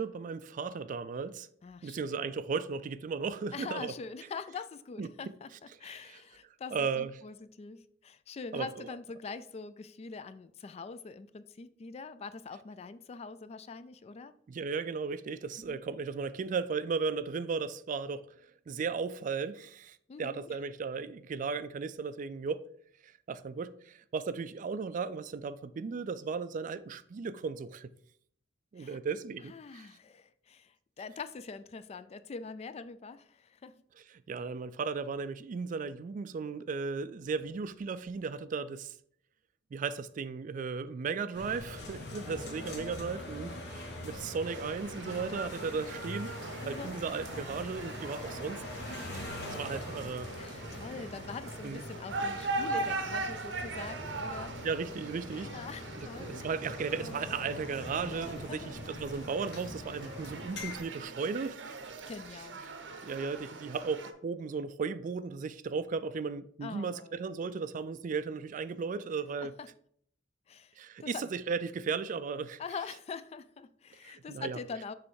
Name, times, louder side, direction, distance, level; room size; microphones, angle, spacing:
voice 1, 0.0-1.5 1.8-3.9 5.0-5.1 5.8-6.2 6.7-7.1 8.5-8.7 14.5-18.2 18.7-22.6 23.0-27.9 28.7-29.9 34.3-38.9 39.7-46.3 46.7-48.6 49.1-50.3 51.6-51.8 54.6-55.5 56.2-61.8 63.0-69.5 70.8-72.6 74.0-74.6, right 5 dB, 45° right, 0.3 m, -36 dB
voice 2, 1.6-2.2 3.5-5.5 5.8-14.3 15.6-15.8 20.1-20.6 28.8-29.0 29.4-33.8 41.8-42.7 46.6-46.9 50.4-54.5 55.4-56.5 58.5-58.7 62.1-62.9 66.6-67.2 69.4-69.7 70.5-71.2 72.6-74.9, left 4 dB, 35° left, 0.3 m, -44 dB
sound 1, 41.3-60.8, left 2 dB, 65° left, 1.2 m, -43 dB
sound 2, 44.4-64.1, right 3 dB, 80° right, 0.7 m, -41 dB
6.9 x 3.2 x 4.6 m
head